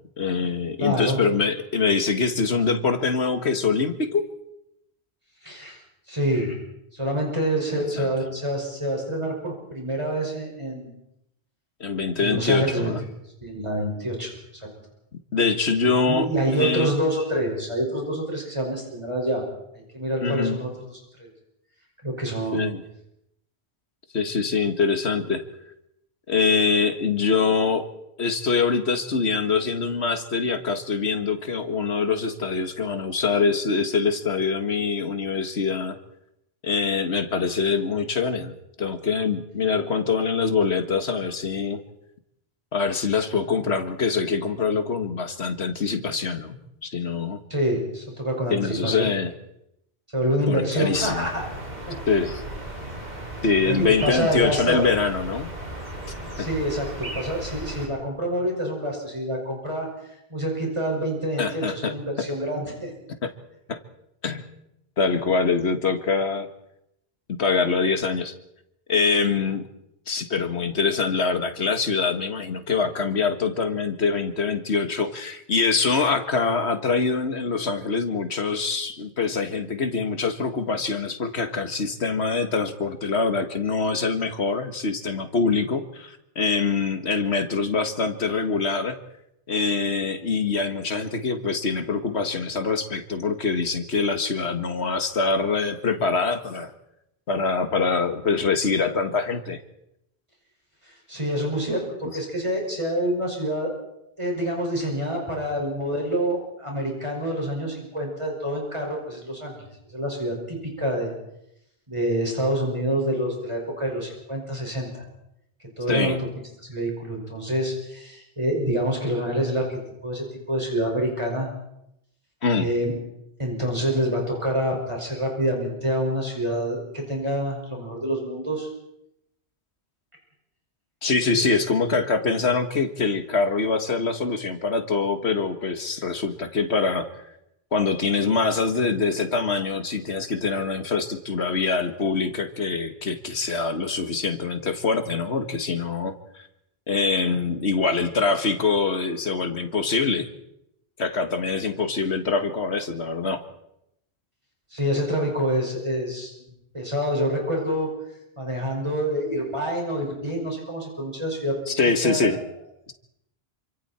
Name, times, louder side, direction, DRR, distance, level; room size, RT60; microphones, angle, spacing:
voice 1, 0.2-4.3 7.7-8.1 11.8-13.0 15.3-16.3 16.5-16.9 20.2-20.6 22.5-22.8 24.1-25.4 26.3-27.9 28.2-36.0 36.6-41.8 42.7-47.4 48.5-49.3 50.5-51.3 52.1-52.4 53.4-55.5 56.4-56.5 61.4-62.3 63.2-63.3 63.7-63.8 64.2-64.5 65.0-66.5 67.3-68.3 68.9-69.7 70.1-89.0 89.5-96.7 97.3-99.6 115.9-116.2 122.4-122.7 131.0-137.1 137.7-146.5 146.9-150.3 151.0-153.4 161.7-162.4, left 4 dB, 90° left, 8 dB, 1.9 m, -24 dB
voice 2, 0.8-1.2 5.4-5.8 6.1-6.5 6.9-10.9 12.2-12.9 13.4-14.7 16.1-19.4 19.7-20.7 21.2-21.3 22.0-22.6 47.5-49.1 50.1-51.4 51.9-52.0 53.6-54.8 56.3-59.9 60.3-62.9 100.8-103.7 104.2-109.6 109.9-111.1 111.9-114.9 115.8-116.1 116.7-121.5 122.5-122.9 123.4-128.7 131.3-131.4 154.7-156.5 156.7-157.9 158.4-161.5 162.0-162.4, equal, 30° right, -1 dB, 5.6 m, -27 dB
sound 1, 50.9-57.9, right 1 dB, 60° right, 6.3 m, -36 dB
27.5 x 25.5 x 4.4 m, 0.82 s
omnidirectional pair, 1.1 m